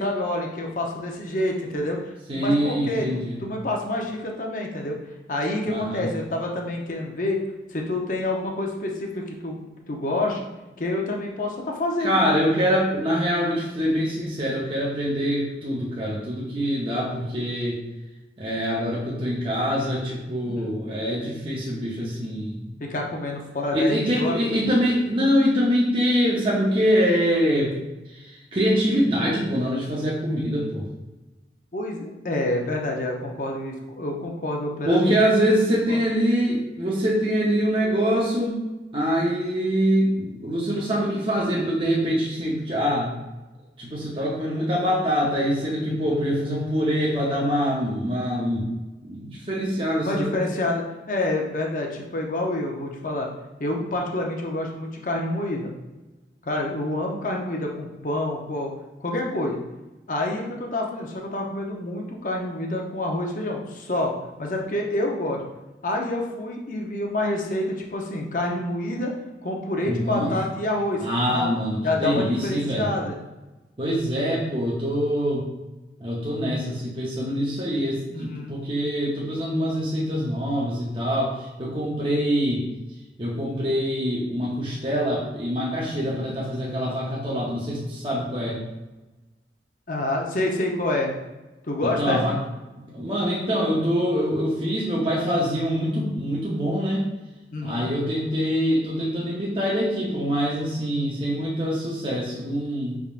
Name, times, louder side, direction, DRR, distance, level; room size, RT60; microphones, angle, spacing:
voice 1, 0.0-3.1 3.4-5.0 5.3-7.4 7.7-10.5 10.8-12.4 20.4-20.7 22.8-24.3 31.7-35.1 35.9-36.0 45.9-46.0 50.0-53.3 53.6-55.7 56.4-58.7 59.0-59.6 60.1-64.1 64.4-65.4 65.8-69.1 69.4-71.5 71.8-73.2 78.1-78.5 89.9-91.1 91.7-92.2 97.5-97.9, left 1 dB, 45° left, 1 dB, 0.7 m, -27 dB
voice 2, 2.3-3.4 5.7-6.1 12.0-17.8 18.4-22.7 23.7-27.7 28.1-30.9 34.8-38.6 38.9-43.2 43.8-48.7 49.0-50.3 69.8-70.3 71.0-72.9 73.8-75.5 76.0-82.6 83.2-88.6 91.8-92.4 92.8-97.1 97.6-103.0, equal, 30° right, -5 dB, 0.8 m, -24 dB
5.6 x 3.6 x 2.5 m, 1.1 s
head